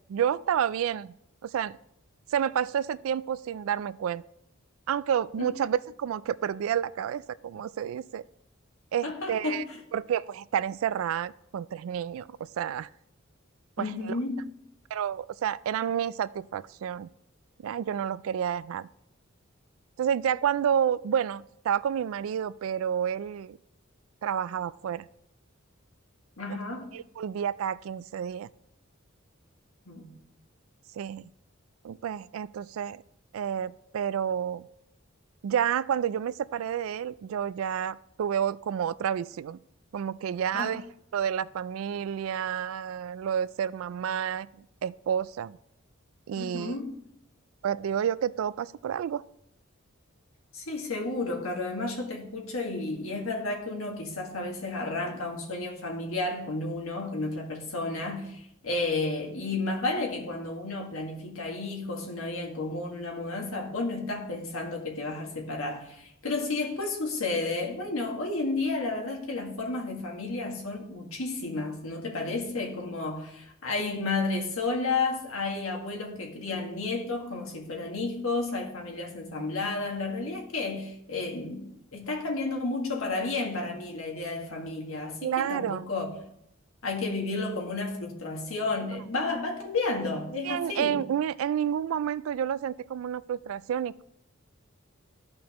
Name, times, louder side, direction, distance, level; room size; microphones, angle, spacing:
voice 1, 0.1-1.1 1.4-1.8 2.3-4.2 4.9-8.2 8.9-9.6 9.9-12.9 13.8-14.2 14.9-17.1 17.6-18.9 20.0-23.6 24.2-25.1 26.5-26.6 26.9-28.5 30.9-31.3 31.8-33.0 33.3-34.7 35.4-39.6 39.9-40.8 41.1-44.5 44.8-45.6 46.3-46.8 47.6-49.2 85.2-85.8 88.8-88.9 90.4-94.0, right 9 dB, 80° right, 0.3 m, -30 dB
voice 2, 9.0-9.8 13.8-14.5 26.4-26.9 29.9-30.1 40.5-40.7 46.4-46.9 50.5-86.1 86.8-91.0, left 3 dB, 90° left, 1.7 m, -32 dB
14.0 x 5.2 x 3.0 m
head